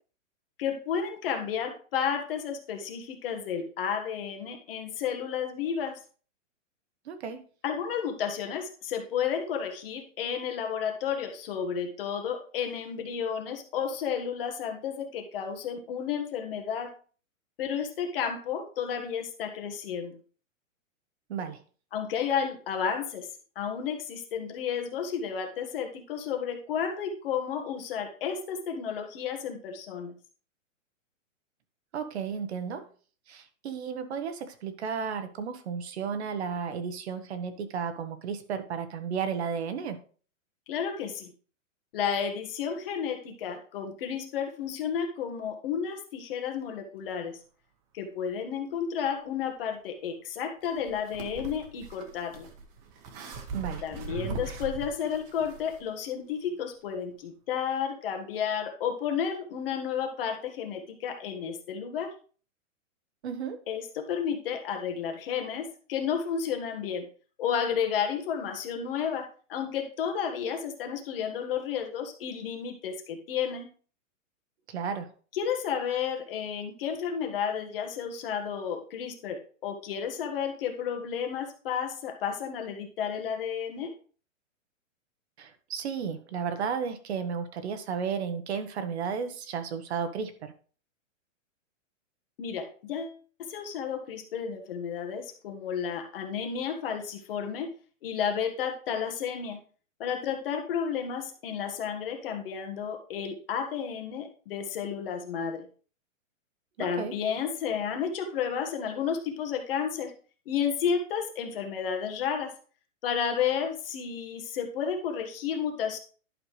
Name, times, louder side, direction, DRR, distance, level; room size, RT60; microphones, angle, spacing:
voice 1, 0.6-6.0 7.6-16.9 17.6-20.1 21.9-23.3 23.5-30.1 40.7-41.3 41.9-47.4 47.9-52.5 53.8-62.1 63.7-67.1 67.4-73.7 75.3-83.9 92.4-97.7 98.0-99.6 100.0-105.7 106.8-110.1 110.4-112.5 113.0-116.0, left 7 dB, 45° left, 5 dB, 1.7 m, -32 dB
voice 2, 7.0-7.4 21.3-21.6 31.9-32.9 33.3-40.0 53.5-53.8 63.2-63.6 74.7-75.1 85.4-90.5 106.8-107.1, right 6 dB, 55° right, 9 dB, 1.2 m, -33 dB
sound 1, 50.6-55.8, right 4 dB, 25° right, 1.3 m, -40 dB
11.5 x 5.8 x 3.2 m, 0.40 s
hypercardioid pair, 160°, 39 cm